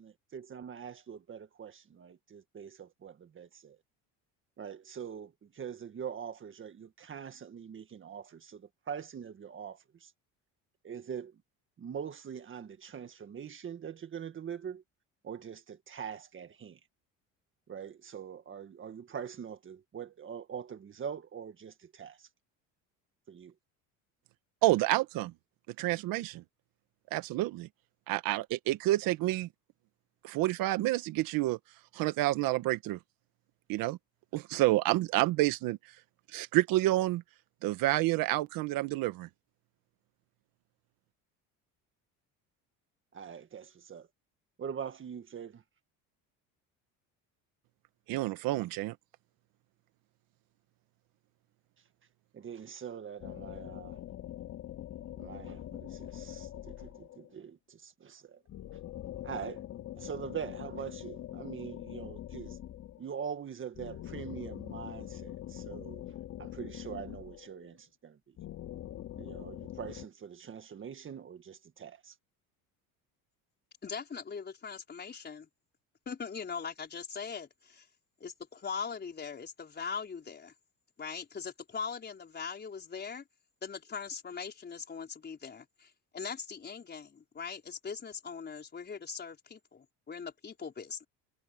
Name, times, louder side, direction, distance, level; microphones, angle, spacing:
voice 1, 0.0-3.8 4.6-10.1 10.8-11.3 11.8-14.8 15.2-16.8 17.7-22.3 23.3-23.5 43.1-44.1 44.6-45.6 52.3-54.0 55.2-58.4 59.2-59.6 59.9-62.6 63.0-68.2 69.2-72.2, right 7 dB, 35° right, 1.8 m, -43 dB
voice 2, 24.6-25.3 25.8-26.4 27.1-27.7 28.1-29.5 30.2-31.6 31.9-33.0 33.7-34.0 34.3-35.8 36.3-37.2 37.6-39.3 48.1-48.9, right 17 dB, 70° right, 1.5 m, -29 dB
sound 1, 53.2-57.4 58.5-63.1 63.7-67.8 68.4-70.0, left 12 dB, 50° left, 2.6 m, -44 dB
voice 3, 73.8-75.5 76.1-77.8 78.2-80.5 81.0-83.2 83.6-91.0, left 6 dB, 30° left, 4.7 m, -41 dB
cardioid pair, 110°, 35 cm